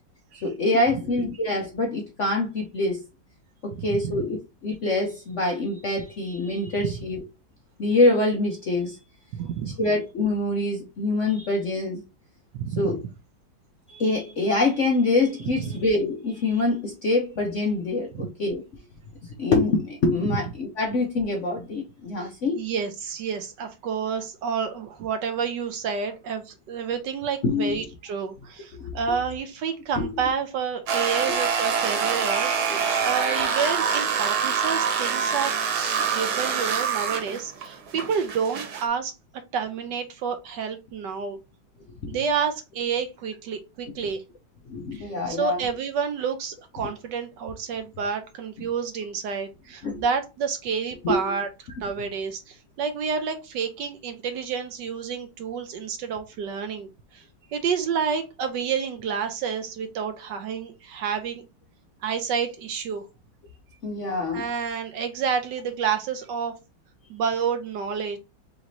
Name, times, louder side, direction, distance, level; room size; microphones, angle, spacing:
voice 1, 0.4-3.0 3.6-7.2 7.8-9.0 9.8-12.0 12.8-13.0 13.9-18.6 19.4-22.6 27.4-27.7 28.8-29.0 30.0-30.1 31.3-31.4 32.2-32.3 32.7-32.8 44.7-45.6 49.8-50.0 51.0-51.2 63.8-64.4, left 2 dB, 55° left, 0.8 m, -25 dB
voice 2, 3.7-4.2 6.8-6.9 9.3-9.7 12.5-13.0 18.1-18.2 22.2-22.3 22.6-39.1 39.5-41.4 42.1-44.2 44.9-51.5 51.8-57.2 57.5-61.4 62.0-63.0 64.3-66.5 67.1-68.2, right 6 dB, 70° right, 1.2 m, -29 dB
sound 1, 30.9-38.9, right 6 dB, 85° right, 2.0 m, -25 dB
5.0 x 3.1 x 2.6 m
omnidirectional pair, 2.2 m